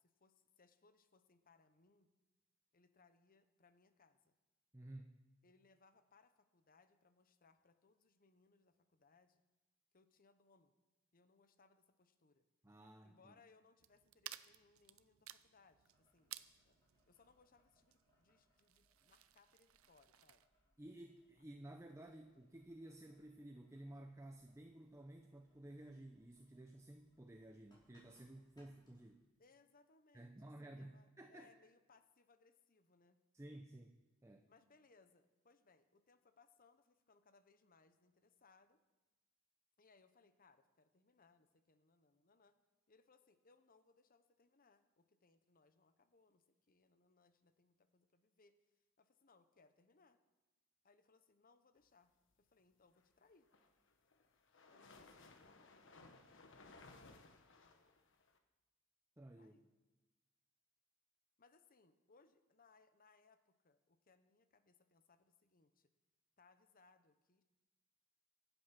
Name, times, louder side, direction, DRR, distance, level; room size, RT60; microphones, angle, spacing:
voice 1, 0.0-2.1 2.7-4.3 5.4-9.4 9.9-10.7 11.1-12.4 13.0-16.3 16.6-16.8 17.1-20.4 29.4-33.2 34.4-38.8 39.8-42.6 42.9-48.6 49.0-50.2 50.8-52.1 52.4-53.5 54.7-55.8 56.6-57.4 59.3-59.6 61.4-65.9 66.4-67.4, left 4 dB, 45° left, 10 dB, 1.0 m, -71 dB
voice 2, 4.7-5.1 12.6-13.4 20.8-29.3 30.1-31.5 33.3-34.0 34.2-34.5 59.2-59.5, right 1 dB, 15° right, 4 dB, 0.7 m, -55 dB
sound 1, 13.8-20.5, right 13 dB, 85° right, 0.6 m, -58 dB
Boiling, 15.8-29.1, equal, 20° left, 4.9 m, -78 dB
sound 2, 53.3-58.4, left 3 dB, 65° left, 1.2 m, -62 dB
23.5 x 8.1 x 5.9 m, 1.1 s
head